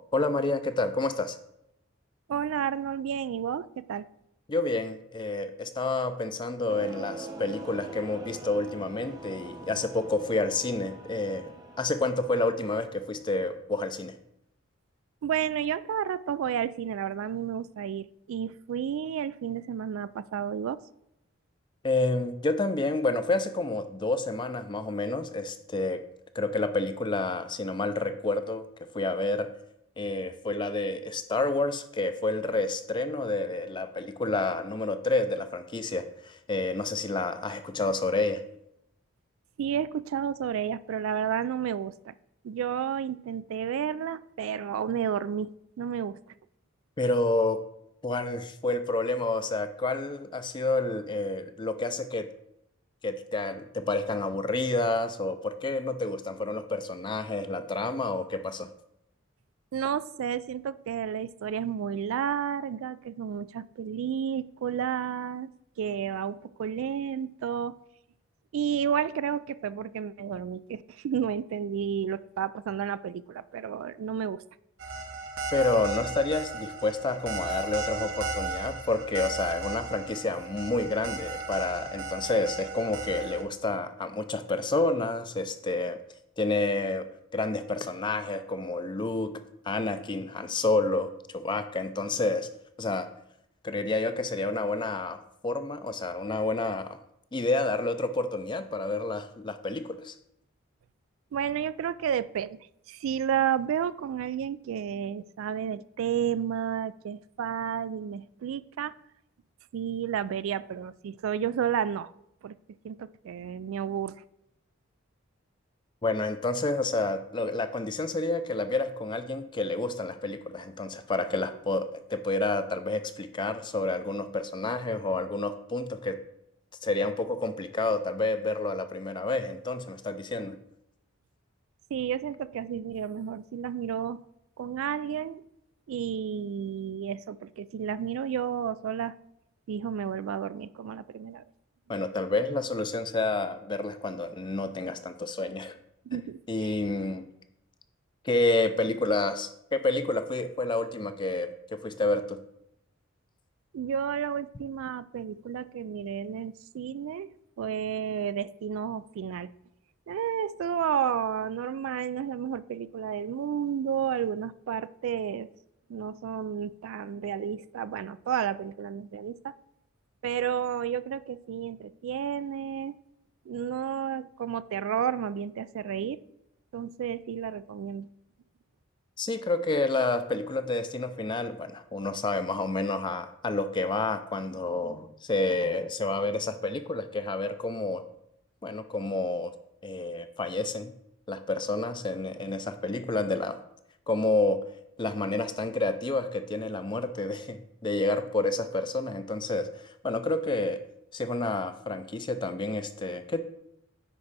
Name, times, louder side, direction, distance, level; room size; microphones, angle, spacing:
voice 1, 0.0-1.4 4.5-14.2 21.8-26.0 26.3-29.5 30.0-38.4 47.0-47.6 48.0-52.3 53.0-58.7 75.5-86.0 86.4-92.5 92.8-93.1 93.6-97.0 97.3-100.1 116.0-126.2 126.8-130.6 141.9-145.8 146.5-147.3 148.2-152.4 179.2-188.0 188.6-189.5 189.8-190.9 191.3-193.6 194.1-194.7 195.0-200.8 201.1-203.4, left 2 dB, 25° left, 0.4 m, -29 dB
voice 2, 2.3-4.1 15.2-20.8 39.6-42.1 42.4-45.5 45.8-46.2 59.7-65.5 65.8-67.8 68.5-74.4 101.3-102.6 102.9-109.0 109.7-112.1 112.4-112.6 112.8-114.2 131.9-134.2 134.6-135.4 135.9-139.1 139.7-141.4 146.1-146.4 153.7-157.3 157.6-159.5 160.1-165.5 165.9-169.5 170.2-173.0 173.5-176.2 176.7-178.1, right 8 dB, 85° right, 0.3 m, -31 dB
sound 1, 6.7-13.3, right 2 dB, 20° right, 0.7 m, -44 dB
atmo element, 74.8-83.4, right 3 dB, 70° right, 0.9 m, -36 dB
10.0 x 4.6 x 4.1 m
head